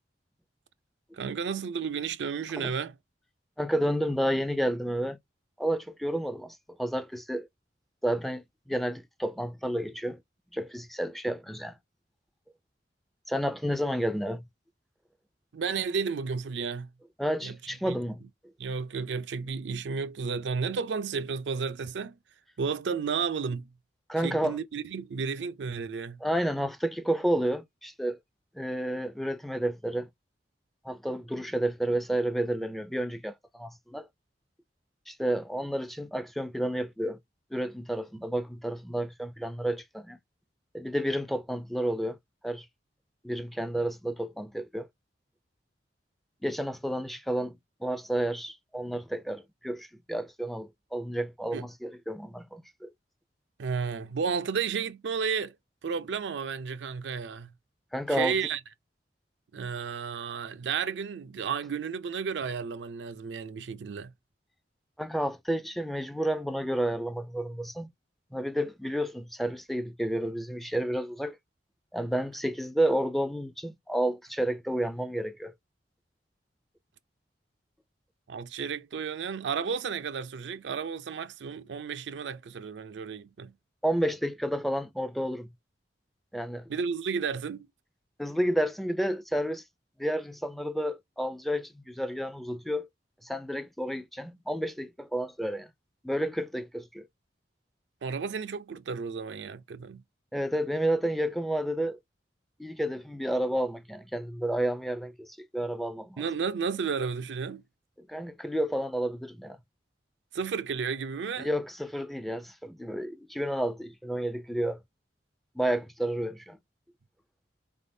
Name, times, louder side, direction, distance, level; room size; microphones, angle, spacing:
voice 1, 1.1-3.0 15.5-16.9 17.4-17.6 17.9-18.0 18.6-22.1 22.6-23.7 24.2-26.2 51.5-51.7 53.6-55.5 55.8-57.5 58.1-58.6 59.5-64.1 78.3-83.5 86.7-87.7 98.0-100.0 106.2-107.6 110.3-111.5, right 5 dB, 90° right, 0.5 m, -32 dB
voice 2, 3.6-5.2 5.6-7.5 8.0-10.2 10.5-11.8 13.3-14.4 17.2-18.2 24.1-24.6 26.2-28.2 28.6-30.1 30.8-34.1 35.1-37.2 37.5-40.2 40.7-42.2 42.4-42.7 43.2-44.9 46.4-52.9 57.9-58.4 65.0-67.9 68.3-71.4 71.9-75.5 83.8-85.5 86.3-86.7 88.2-89.6 90.0-92.9 93.2-95.7 96.0-97.1 100.3-102.0 102.6-106.2 108.0-109.6 111.4-114.8 115.6-116.6, right 1 dB, ahead, 0.3 m, -31 dB
4.0 x 3.5 x 2.6 m
head